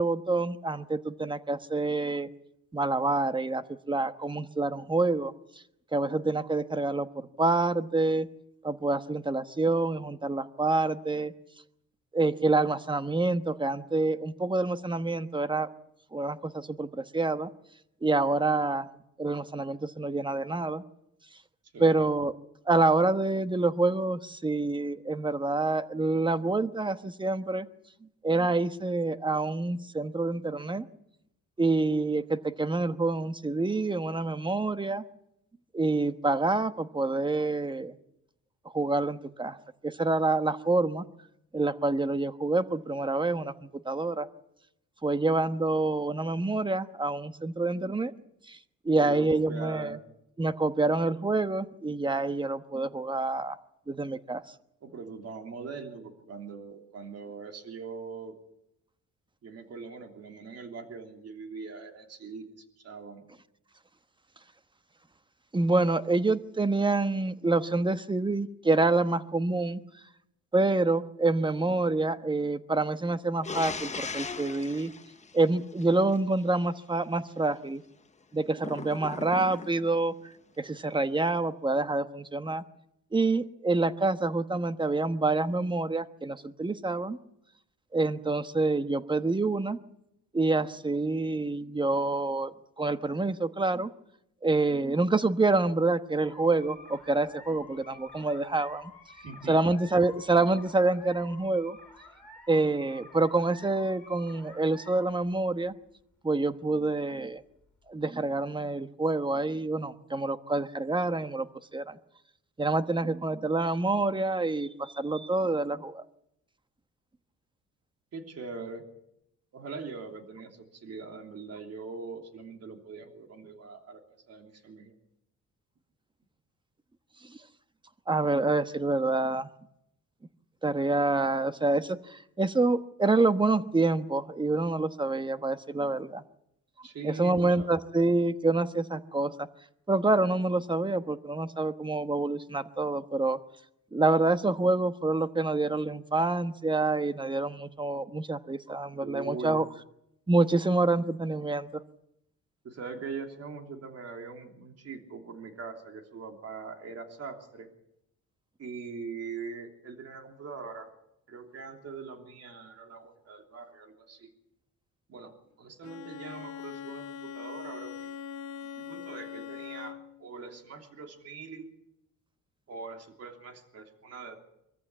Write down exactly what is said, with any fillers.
botón antes tú tenías que hacer malabares y descifrar cómo instalar un juego, que a veces tenías que descargarlo por partes para poder hacer la instalación y juntar las partes, eh, que el almacenamiento, que antes un poco de almacenamiento era una cosa súper preciada y ahora el almacenamiento se no llena de nada. Sí. Pero a la hora de, de los juegos, sí, en verdad, la vuelta casi siempre era irse a un centro de internet y que te quemen el juego en un C D, en una memoria y pagar para poder jugarlo en tu casa. Esa era la, la forma en la cual yo lo jugué por primera vez en una computadora. Fue llevando una memoria a un centro de internet y ahí ellos me, me copiaron el juego y ya ahí yo lo pude jugar desde mi casa. Pero tú estás moderno, porque cuando, cuando eso yo, yo me acuerdo, bueno, por lo menos en el barrio donde yo vivía, eran C D que se usaban. Bueno, ellos tenían la opción de C D, que era la más común, pero en memoria, eh, para mí se me hacía más fácil, porque el C D, eh, yo lo encontraba más, más frágil, de que se rompía más rápido, que si se rayaba podía dejar de funcionar. Y en la casa justamente habían varias memorias que no se utilizaban, entonces yo pedí una y así yo, con el permiso, claro, eh, nunca supieron en verdad que era el juego o que era ese juego porque tampoco me dejaban, solamente, sabía, solamente sabían que era un juego, eh, pero con, ese, con el uso de la memoria, pues yo pude descargarme el juego ahí, bueno, que me lo descargaran y me lo pusieran. Y nada más tenías que conectar la memoria y pasarlo todo y darle a jugar. Qué chévere. Ojalá yo que tenía esa facilidad, en verdad. Yo solamente lo podía jugar cuando iba a la casa de mis amigos. A ver, a decir verdad, estaría, o sea, eso, eso eran los buenos tiempos y uno no lo sabía, para decir la verdad. Sí, ese momento así, que uno hacía esas cosas. Pero claro, uno no lo sabía porque uno no sabe cómo va a evolucionar todo, pero la verdad esos juegos fueron los que nos dieron la infancia y nos dieron mucho, muchas risas, en verdad, mucho, muchísimo entretenimiento. Tú sabes que yo hacía mucho también, había un, un chico por mi casa que su papá era sastre y él tenía una computadora, creo que antes de la mía era una vuelta del barrio, algo así. Bueno, honestamente ya no me acuerdo si era una computadora, pero el punto es que él tenía o la Smash Bros. Melee o la Super Smash Bros. Una de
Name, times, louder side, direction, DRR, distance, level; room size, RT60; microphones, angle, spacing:
voice 1, 0.0-2.3 2.7-5.3 5.9-8.3 8.6-11.3 12.1-15.7 16.1-17.5 18.0-18.9 19.2-20.8 21.8-22.3 22.7-27.7 28.2-30.9 31.6-35.0 35.7-37.9 38.7-39.6 39.8-41.0 41.5-44.3 45.0-48.1 48.5-48.6 48.8-50.0 50.4-53.6 53.9-54.4 65.5-69.8 70.5-74.9 75.3-77.8 78.3-80.1 80.6-82.6 83.1-87.2 87.9-89.8 90.3-93.9 94.4-98.9 99.5-101.8 102.5-105.7 106.2-107.4 107.9-111.5 111.7-112.0 112.6-116.0 128.1-129.5 130.6-136.2 137.0-139.5 139.9-143.4 143.9-149.6 150.3-151.8, right 2 dB, 15° right, 11 dB, 1.2 m, -27 dB
voice 2, 48.9-50.0 54.8-58.4 59.4-63.2 99.2-99.6 118.1-118.8 119.5-124.0 124.3-124.9 136.8-137.7 149.0-149.7 152.6-157.7 158.6-160.9 161.3-164.3 165.1-168.1 168.8-171.7 172.7-174.4, right 5 dB, 55° right, 4 dB, 3.2 m, -42 dB
sound 1, 73.4-76.2 78.6-80.0, left 4 dB, 25° left, 0.9 m, -38 dB
sound 2, 96.2-108.4, left 2 dB, 5° left, 4.0 m, -52 dB
Bowed string instrument, 165.8-170.2, left 8 dB, 75° left, 1.2 m, -42 dB
24.0 x 14.5 x 8.5 m, 0.82 s
cardioid pair, 90°, 30 cm